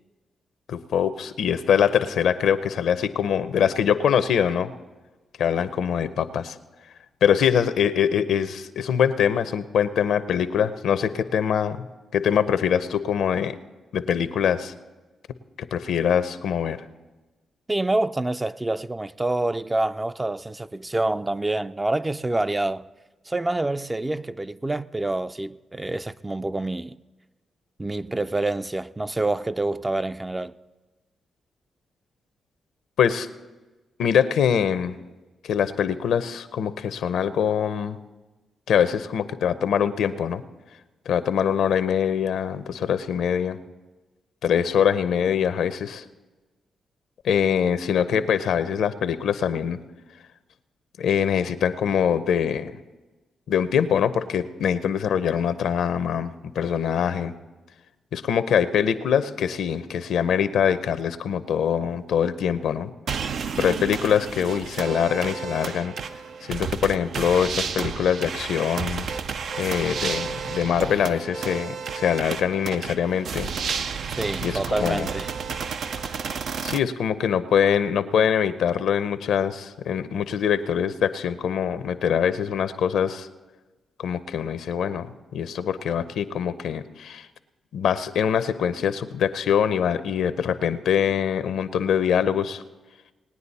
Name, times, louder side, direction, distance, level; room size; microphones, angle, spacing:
voice 1, 0.7-4.7 5.4-6.6 7.2-11.8 12.1-13.6 13.9-14.7 15.7-16.8 33.0-33.3 34.0-35.0 35.4-38.0 38.7-40.4 41.1-43.6 44.4-46.0 47.2-49.8 51.0-52.7 53.5-57.3 58.1-62.9 63.6-65.9 66.4-69.1 69.6-73.5 74.4-75.1 76.6-83.3 84.0-87.3 87.7-92.6, left 8 dB, 80° left, 0.7 m, -23 dB
voice 2, 17.7-22.9 23.3-27.0 27.8-30.5 74.2-75.3, right 2 dB, 20° right, 0.4 m, -27 dB
sound 1, 63.1-76.8, right 6 dB, 70° right, 0.5 m, -31 dB
19.5 x 9.5 x 4.2 m
supercardioid pair, 60°, 0 cm